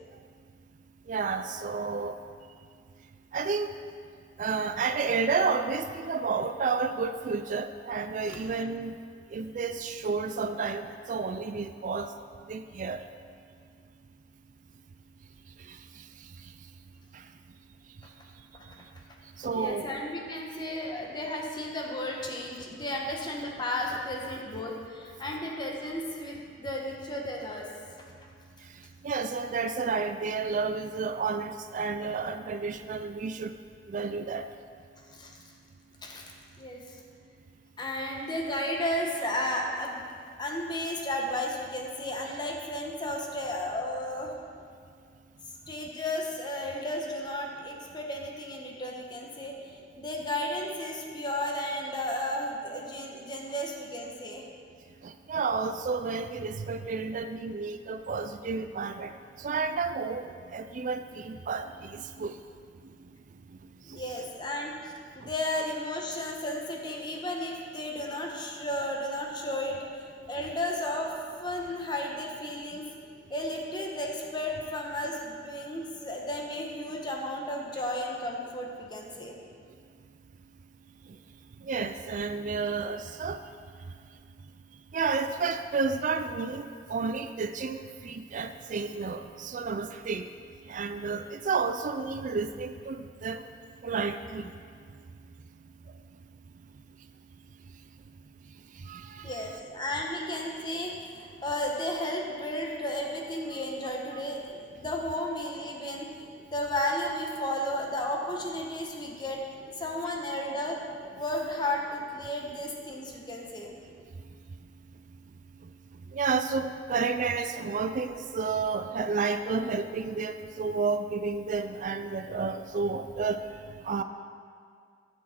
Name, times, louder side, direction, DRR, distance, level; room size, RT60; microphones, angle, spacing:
voice 1, 1.1-2.2 3.3-3.7 4.4-9.0 9.3-12.1 12.5-13.0 15.6-16.5 17.1-17.3 18.4-18.9 19.4-19.9 28.6-33.5 33.9-34.5 55.0-62.4 62.8-63.1 63.5-63.6 63.9-64.2 65.2-65.3 81.0-81.2 81.6-83.4 84.9-90.3 90.7-93.5 93.8-94.5 98.7-99.6 104.1-104.2 115.6-124.0, right 4 dB, 45° right, 9 dB, 0.4 m, -31 dB
voice 2, 19.5-27.7 35.1-35.3 36.0-37.0 37.8-40.0 40.4-44.3 45.7-49.6 50.0-54.4 63.9-69.9 70.3-71.1 71.4-72.8 73.3-79.4 99.2-106.1 106.5-109.4 109.8-110.8 111.1-113.7, left 1 dB, 25° left, 0 dB, 1.2 m, -33 dB
14.0 x 6.3 x 4.4 m, 2.1 s
head